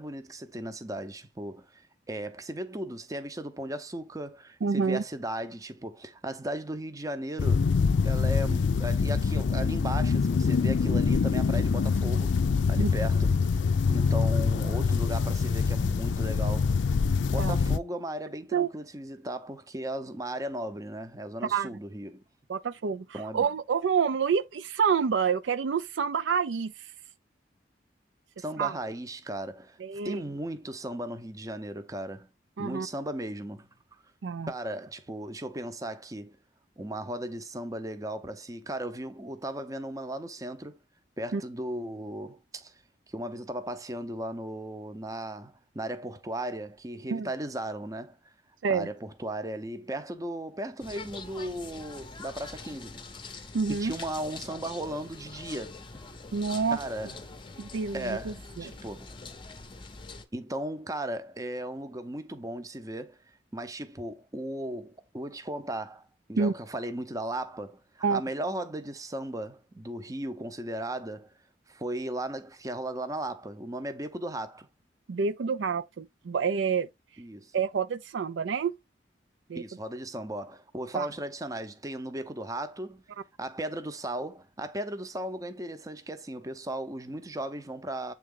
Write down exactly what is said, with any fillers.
bonito que você tem na cidade, tipo... É, porque você vê tudo, você tem a vista do Pão de Açúcar, uhum. você vê a cidade, tipo... A cidade do Rio de Janeiro, ela é... Ali, aqui, ali embaixo, assim, você vê aquilo ali, também a praia de Botafogo, ali perto. Então, outro lugar pra se ver que é muito legal. Botafogo é uma área bem tranquila de se visitar, porque é uma área nobre, né? É a zona ah, sul do Rio. Botafogo. Então, é... Ô, ô Rômulo, e, e samba? Eu quero ir no samba raiz. Você samba sabe? Raiz, cara. É. Tem muito samba no Rio de Janeiro, cara. Uhum. Muito samba mesmo. Uhum. Cara, tipo, deixa eu pensar aqui. Uma roda de samba legal pra si. Cara, eu vi, eu tava vendo uma lá no centro, perto uhum. do... Que uma vez eu tava passeando lá no, na, na área portuária, que revitalizaram, né? É. A área portuária ali, perto do... Perto mesmo do... Da Praça quinze. Uhum. E tinha uma, um samba rolando de dia. Nossa. Cara... Deus é, Deus tipo, então, cara, é um lugar muito bom de se ver, mas, tipo, o, eu vou te contar, já hum. que eu falei muito da Lapa, hum. a melhor roda de samba do Rio, considerada, foi lá, na, que é rolada lá na Lapa, o nome é Beco do Rato. Beco do Rato, é, Isso. é roda de samba, né? Beco Isso, roda de samba, ó. Vou falar tá. os tradicionais. Tem no Beco do Rato, a Pedra do Sal. A Pedra do Sal é um lugar interessante que, assim, o pessoal, os muitos jovens vão pra,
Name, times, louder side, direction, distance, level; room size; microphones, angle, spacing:
voice 1, 0.0-7.7 8.0-12.4 12.7-13.3 13.9-16.8 17.3-22.2 23.1-23.5 28.4-29.8 30.0-32.3 32.6-33.7 34.5-36.4 36.8-40.8 41.2-42.8 43.1-48.2 48.7-53.0 53.7-55.8 56.7-57.3 57.9-59.1 60.3-63.2 63.5-71.3 71.7-74.7 77.2-77.5 79.5-83.0 83.4-88.1, right 1 dB, 20° right, 0.6 m, -36 dB
voice 2, 4.6-5.0 12.8-12.9 17.4-17.6 18.5-18.7 21.5-21.7 22.5-26.7 28.6-28.7 29.8-30.2 32.6-32.9 34.2-34.5 41.3-41.4 47.1-47.3 48.6-48.9 53.5-53.9 56.3-56.8 57.6-58.7 66.4-66.5 68.0-68.2 75.1-76.9 77.5-78.7 79.5-79.6 80.9-81.1, right 6 dB, 90° right, 0.4 m, -28 dB
sound 1, 7.4-17.8, left 5 dB, 85° left, 0.4 m, -25 dB
sound 2, 50.8-60.3, left 3 dB, 30° left, 0.7 m, -44 dB
7.6 x 3.5 x 3.7 m
head